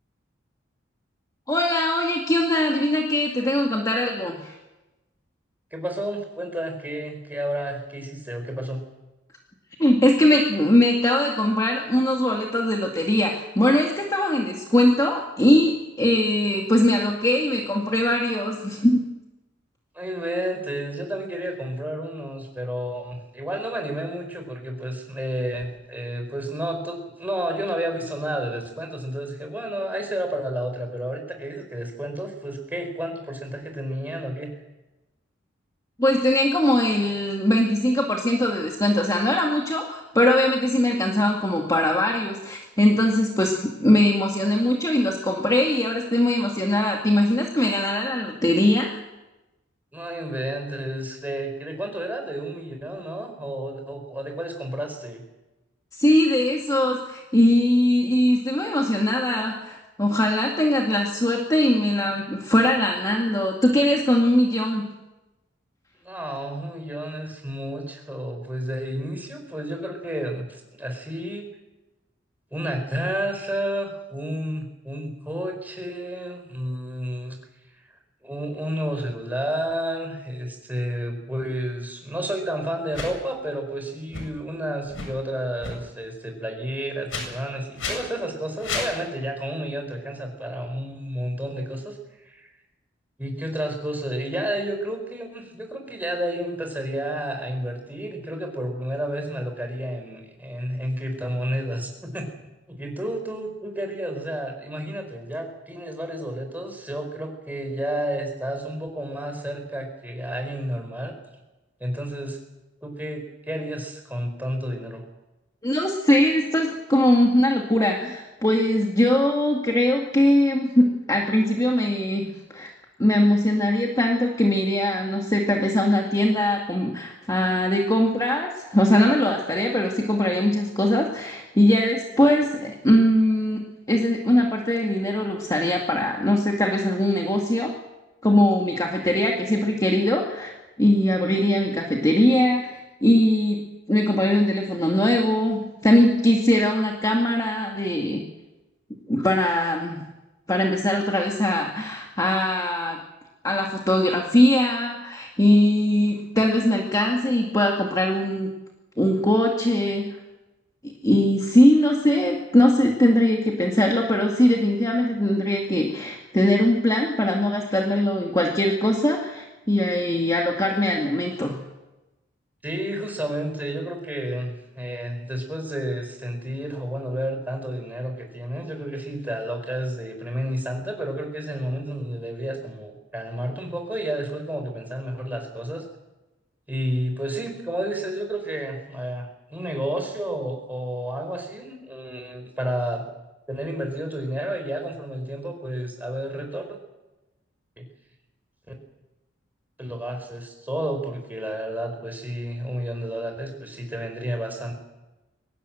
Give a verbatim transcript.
Hola, oye, ¿qué onda? Adivina qué, te tengo que contar algo. ¿Qué pasó? Cuenta, ¿qué, qué habrá, qué hiciste o qué pasó? Es que me, me acabo de comprar unos boletos de lotería. Bueno, es que estaban en descuento y eh, pues me aloqué y me compré varios. No inventes, yo también quería comprar unos, pero igual no me animé mucho porque pues, eh, eh, pues no, to- no, yo no había visto nada de descuentos, entonces dije, bueno, ahí será para la otra, pero ahorita que dices que descuentos, pues ¿qué? ¿Cuánto porcentaje tenían o qué? Pues tenían como el veinticinco por ciento de descuento, o sea, no era mucho, pero obviamente sí me alcanzaban como para varios. Entonces, pues me emocioné mucho y los compré y ahora estoy muy emocionada. ¿Te imaginas que me ganara la lotería? No inventes, ¿de, de cuánto era? ¿De un millón, no? ¿O, o, o de cuáles compraste? Sí, de esos. Y, y estoy muy emocionada. Ojalá tenga la suerte y me la fuera ganando. ¿Tú querías con un millón? No, un millón es mucho, pues de inicio, pues yo creo que así. Una casa, un, un coche, mm, un, un nuevo celular, este, pues no soy tan fan de ropa, pero pues sí unas que otras, este, playeras, pantalones y todas esas cosas. Obviamente ya con un millón te alcanza para un montón de cosas. ¿Y qué otras cosas? Y ya yo creo que, yo creo que ya de ahí empezaría a invertir y creo que por primera vez me alocaría en, en, en criptomonedas. Y tú, tú, tú querías, o sea, imagínate, ya tienes varios boletos, yo creo que ya estás un poco más cerca que alguien normal, entonces, ¿tú qué, qué harías con tanto dinero? No sé, esto es como una locura. Pues yo creo que al principio me, me emocionaría tanto que me iría, no sé, tal vez a una tienda com- a- de compras. O sea, no me lo gastaría, pero sí compraría muchas cosas. Y ya después, eh, mm, ese- una parte del dinero lo usaría para, no sé, tal vez algún negocio, como mi cafetería que siempre he querido. Y abriría mi cafetería y me compraría un teléfono nuevo. También quisiera una cámara de para, para empezar otra vez a, a, a la fotografía y tal vez me alcance y pueda comprar un, un coche. Y, y sí, no sé, no sé, tendría que pensarlo, pero sí, definitivamente tendría que tener un plan para no gastármelo en cualquier cosa y, y alocarme al momento. Sí, justamente, yo creo que eh, después de sentir o bueno, ver tanto dinero que tienes, yo creo que sí te alocas de primer instante, pero creo que es el momento en donde deberías como calmarte un poco y ya después como que pensar mejor las cosas. Y pues sí, como dices, yo creo que eh, un negocio o, o algo así mm, para tener invertido tu dinero y ya conforme el tiempo, pues a ver retorno, te lo gastes todo, porque la verdad, pues sí, un millón de dólares, pues sí te vendría bastante.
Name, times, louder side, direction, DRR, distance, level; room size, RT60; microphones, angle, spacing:
voice 1, 1.5-4.5 9.8-19.0 36.0-48.9 55.9-64.9 115.6-122.7 123.0-137.7 138.2-140.5 140.8-148.2 149.1-150.0 150.5-153.0 153.4-158.5 159.0-160.2 160.8-171.6, left 1 dB, 20° left, 0 dB, 2.2 m, -21 dB
voice 2, 5.7-8.8 19.9-34.5 49.9-55.2 66.0-71.5 72.5-77.4 77.8-77.9 78.2-92.5 93.2-102.3 102.7-111.1 111.8-112.4 112.8-115.0 172.6-185.8 186.7-193.1 193.5-196.7 197.8-197.9 199.8-204.7, right 1 dB, 10° right, 4 dB, 5.1 m, -31 dB
Swooshes Swishes and Whooshes, 82.9-83.1 84.1-84.2 84.8-85.1 85.6-85.7 87.1-87.2 87.8-88.0 88.6-88.9, left 4 dB, 85° left, 7.6 m, -30 dB
24.0 x 20.0 x 7.8 m, 1.0 s
head